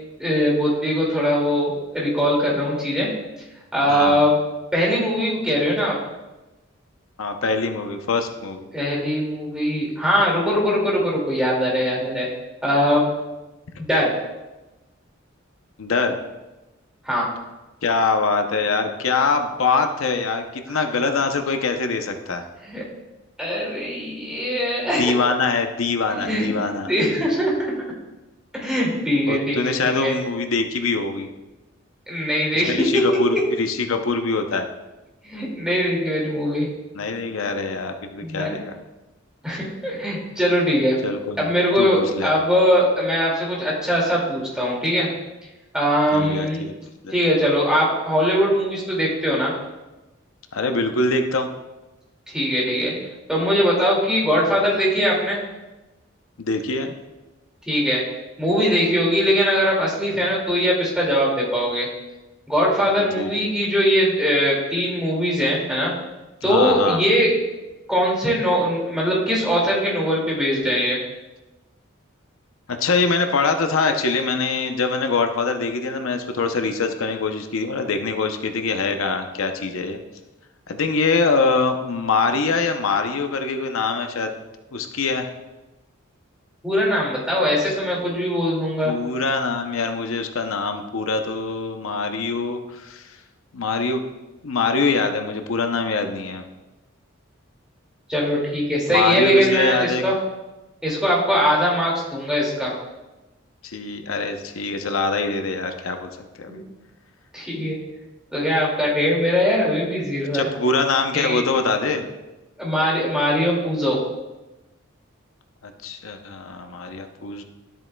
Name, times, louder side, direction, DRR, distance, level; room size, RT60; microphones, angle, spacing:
voice 1, 0.2-3.1 3.7-4.3 4.7-6.0 8.7-12.3 12.6-13.0 13.8-14.1 17.0-17.3 20.7-20.8 22.6-22.8 23.4-25.1 26.1-26.5 26.9-27.7 28.5-30.1 32.1-33.0 33.3-33.4 35.2-36.7 38.2-38.6 39.4-41.0 41.4-45.1 45.7-46.7 47.1-49.5 52.3-52.9 53.3-55.4 57.7-58.0 58.4-61.9 62.5-65.9 66.4-67.3 67.9-71.0 86.6-88.9 98.1-100.1 100.8-102.7 106.5-106.6 107.3-107.8 108.3-110.5 111.1-111.4 112.6-114.0, equal, 5° right, -5 dB, 2.1 m, -21 dB
voice 2, 3.8-4.3 7.2-8.7 15.8-16.2 17.8-22.4 25.0-26.9 29.3-31.3 32.5-34.7 36.9-38.7 41.0-41.5 41.8-42.3 46.1-46.7 47.0-47.1 50.5-51.5 56.4-56.9 62.8-63.3 66.4-67.0 72.7-80.0 80.7-84.3 84.7-85.3 88.8-93.2 93.5-94.0 94.4-96.4 98.9-100.0 103.6-106.1 106.4-106.6 110.3-112.0 115.6-117.4, left 4 dB, 85° left, 6 dB, 0.7 m, -23 dB
12.5 x 7.6 x 2.2 m, 1.1 s
head